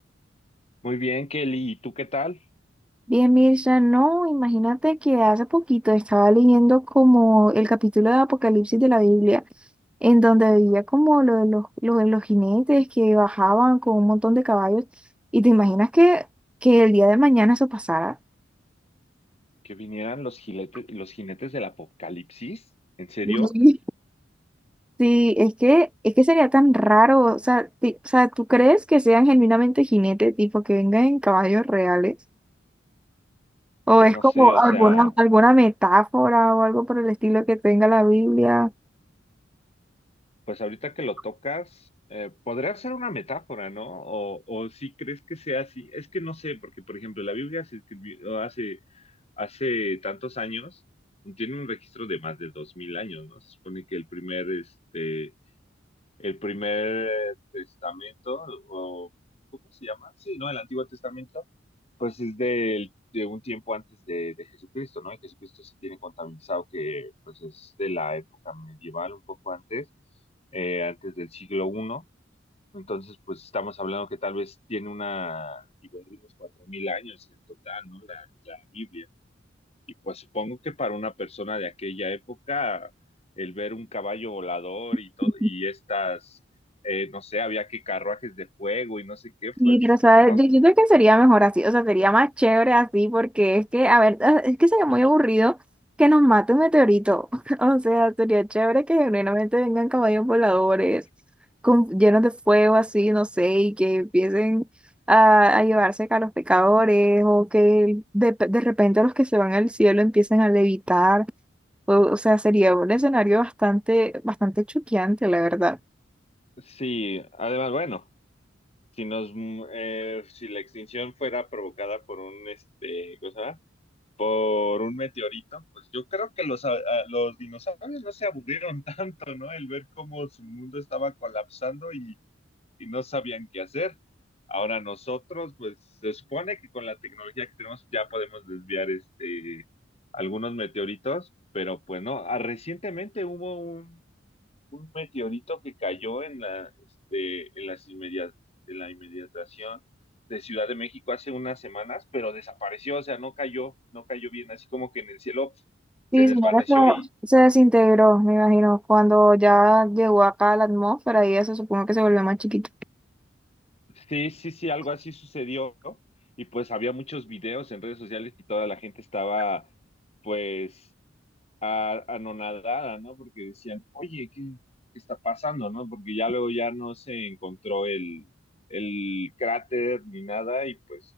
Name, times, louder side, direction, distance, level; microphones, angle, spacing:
voice 1, 0.8-2.4 19.6-22.6 23.0-23.5 34.0-35.1 40.5-41.7 42.1-49.0 49.4-50.8 51.2-53.4 53.7-54.7 54.9-55.3 56.2-59.1 59.8-61.4 62.0-64.5 64.7-69.9 70.5-72.0 72.7-75.6 75.9-77.2 77.7-79.1 80.0-82.9 83.4-86.4 86.8-89.8 90.3-90.4 116.6-118.0 119.0-123.6 124.2-125.6 125.9-132.1 132.8-134.0 134.5-135.7 136.0-139.6 140.1-141.3 141.5-144.0 144.7-146.7 147.1-148.3 148.7-149.8 150.3-155.5 156.1-157.1 164.0-166.0 166.4-169.7 170.2-170.8 171.6-174.6 175.1-178.3 178.7-181.0, left 2 dB, 35° left, 7.0 m, -32 dB
voice 2, 3.1-9.4 10.0-14.8 15.3-16.2 16.6-18.1 23.2-23.8 25.0-32.2 33.9-38.7 85.2-85.5 89.6-95.6 96.0-101.0 101.6-104.6 105.1-111.3 111.9-115.8 156.1-157.0 157.3-162.7, equal, 5° right, 1.7 m, -18 dB
head